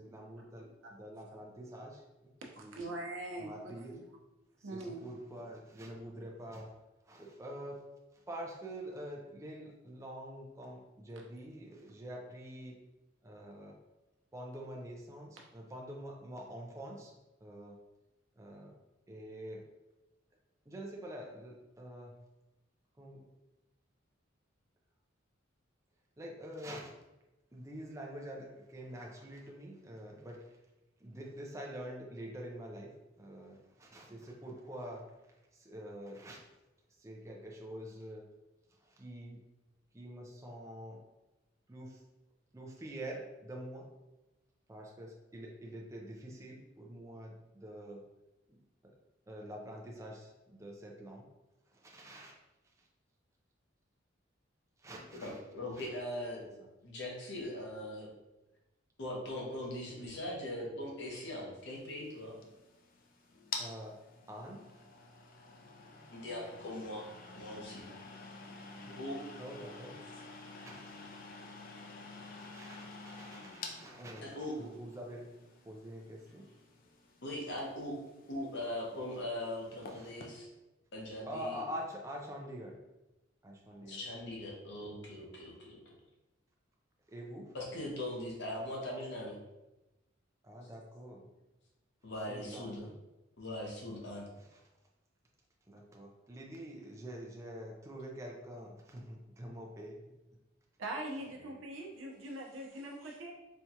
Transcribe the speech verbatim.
Namun dalla apprentissage, ouais. Matir, c'est pour pas je ne voudrais pas euh, parce que euh, les langues comme j'ai dit j'ai appris euh, pendant ma naissance euh, pendant ma, ma enfance euh, euh, et je ne sais pas là euh, comme, like uh, these languages are, came naturally to me uh, but this, this I learned later in my life uh, c'est pourquoi euh, c'est quelque chose qui, qui me sent plus, plus fier de moi parce qu'il il était difficile pour moi de euh, l'apprentissage de cette langue. Rohit, Jackson, ton, ton, ton message, ton patient, quel pays toi? Euh, Anne? India, comme moi, moi aussi. Où? Où? Vous avez posé une question? Oui, à où? Où? Euh, comme euh, Uttar Pradesh, Punjab. Ah, à, à Chandigarh. À Chandigarh. Chandigarh, ok, ok, ok. Et vous? Parce que ton dis, à moi, Tamil Nadu. Ah, d'accord. Vers sud. Vers sud, Anne. D'accord. Lydie, j'ai, j'ai trouvé quelqu'un de mon pays. Ah, il est de ton pays, du, du, du, du même côté?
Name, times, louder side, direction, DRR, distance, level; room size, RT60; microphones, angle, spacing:
voice 1, 0.0-2.0 2.6-2.9 3.4-4.0 4.6-6.7 7.1-7.8 8.3-12.8 13.2-13.8 14.3-17.1 17.4-17.8 18.4-18.7 19.1-19.6 20.7-22.1 23.0-23.2 26.2-26.9 27.5-30.6 31.0-35.0 35.5-36.4 37.0-38.3 38.8-39.4 39.9-41.0 41.7-42.0 42.5-43.9 44.7-48.0 48.8-48.9 49.3-51.3 51.7-52.3 54.8-55.4 55.7-55.9 56.4-56.7 63.6-64.0 64.3-64.7 69.4-70.0 70.6-71.2 71.7-71.8 72.4-76.5 79.9-80.2 81.3-82.8 83.4-84.0 87.1-87.5 90.4-91.3 92.3-92.9 94.4-94.5 95.7-100.2 101.3-101.6, equal, 15° right, -1 dB, 0.4 m, -46 dB
voice 2, 2.5-4.0 4.6-5.1 100.8-103.3, right 1 dB, 75° right, -1 dB, 0.7 m, -42 dB
voice 3, 55.2-56.5 56.8-58.1 59.0-62.3 65.8-67.1 67.3-67.8 68.8-69.2 74.2-74.5 77.2-78.0 78.3-80.5 80.9-81.6 83.7-86.0 87.5-89.4 92.0-92.9 93.4-94.3, left 1 dB, 65° left, -2 dB, 0.9 m, -41 dB
sound 1, 61.7-80.4, left 4 dB, 45° left, 0.4 m, -50 dB
4.4 x 2.3 x 2.8 m, 1.0 s
head